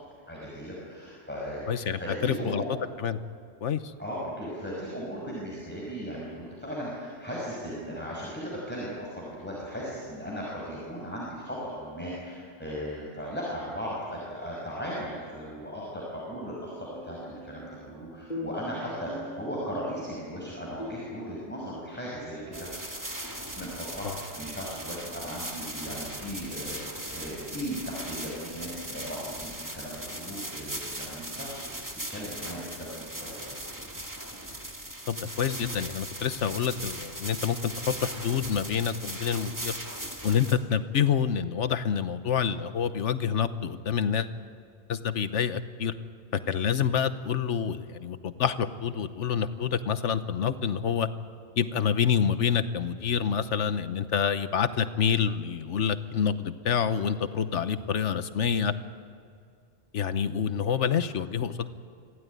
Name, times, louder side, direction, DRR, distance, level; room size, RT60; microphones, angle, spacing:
voice 1, 0.3-2.6 4.0-19.1 19.4-22.7 23.5-31.7 32.1-33.6, equal, 10° left, -5 dB, 5.7 m, -37 dB
voice 2, 1.7-2.6 3.0-3.2 3.6-3.9 24.0-24.2 35.1-39.7 40.2-44.3 44.9-45.9 46.3-51.1 51.6-58.7 59.9-61.7, left 7 dB, 80° left, 12 dB, 1.3 m, -27 dB
sound 1, 16.9-23.9, left 1 dB, 35° left, 6.5 m, -43 dB
sound 2, 22.5-40.5, right 1 dB, 15° right, 2.2 m, -39 dB
26.0 x 16.5 x 9.7 m, 2.3 s
omnidirectional pair, 1.2 m